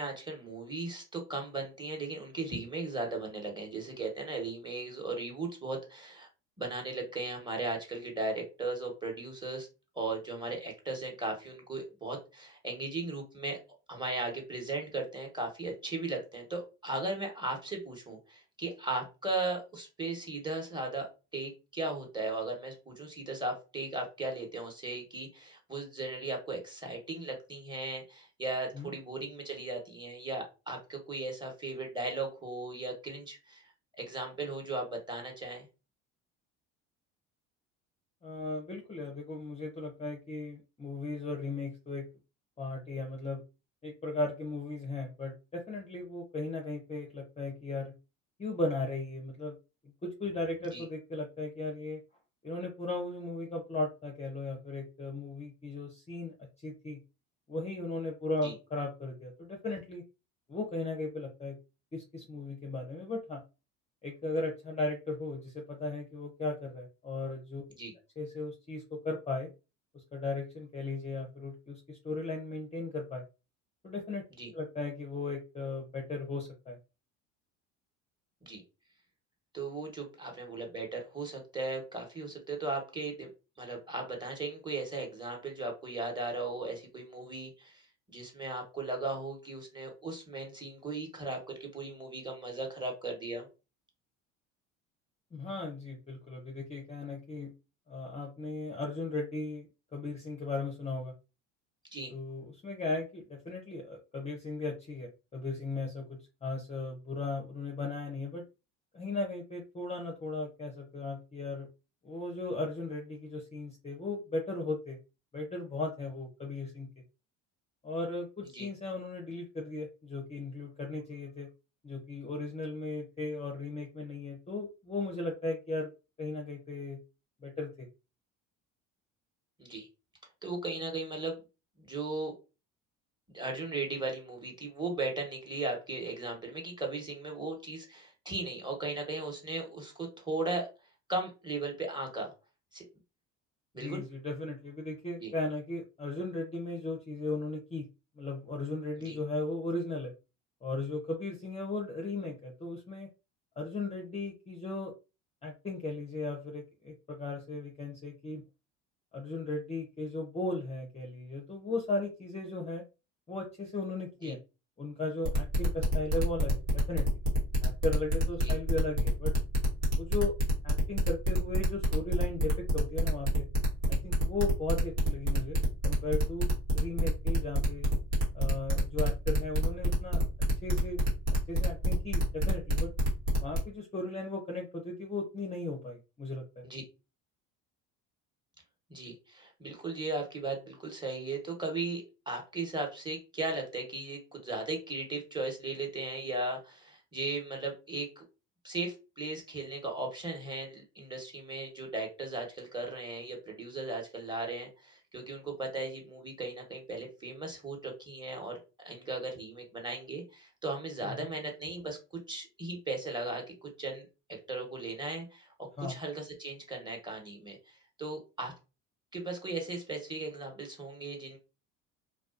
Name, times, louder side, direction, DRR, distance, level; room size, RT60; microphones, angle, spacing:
voice 1, 0.0-6.3 6.6-9.7 9.9-13.6 13.9-33.7 34.0-35.7 50.7-50.8 58.4-58.5 67.8-67.9 74.4-74.5 78.4-78.6 79.5-83.3 83.6-93.5 101.9-102.1 118.5-118.7 129.6-129.9 130.4-131.4 131.8-132.3 133.3-140.7 141.1-142.3 142.7-142.8 143.7-144.0 145.2-145.3 149.0-149.2 164.2-164.3 168.4-168.5 186.6-186.8 188.9-198.2 198.6-208.6 208.8-212.0 212.3-214.1 214.5-215.5 215.8-218.5 219.1-221.4, right 2 dB, 10° right, 1 dB, 1.1 m, -37 dB
voice 2, 38.2-42.1 42.6-43.4 43.8-47.9 48.4-49.6 50.0-52.0 52.4-57.0 57.5-60.0 60.5-61.6 61.9-63.4 64.0-67.6 68.2-69.5 69.9-73.2 73.8-74.2 74.5-76.8 95.3-97.5 97.9-101.1 102.1-108.4 108.9-111.7 112.0-115.0 115.3-116.9 117.8-121.5 121.8-125.9 126.2-127.0 127.4-127.9 143.8-147.9 148.2-150.1 150.6-153.1 153.6-154.9 155.4-158.4 159.1-162.8 163.3-164.4 164.8-167.1 167.6-169.3 169.9-170.3 170.6-173.5 173.9-176.5 176.7-177.9 178.3-180.2 180.6-181.0 181.3-182.9 183.4-186.6 211.0-211.3 215.8-216.0, left 2 dB, 20° left, 1 dB, 0.6 m, -37 dB
sound 1, 165.3-183.6, left 1 dB, 75° right, 1.3 m, -27 dB
2.3 x 2.3 x 2.4 m, 0.30 s
hypercardioid pair, 75°, 36 cm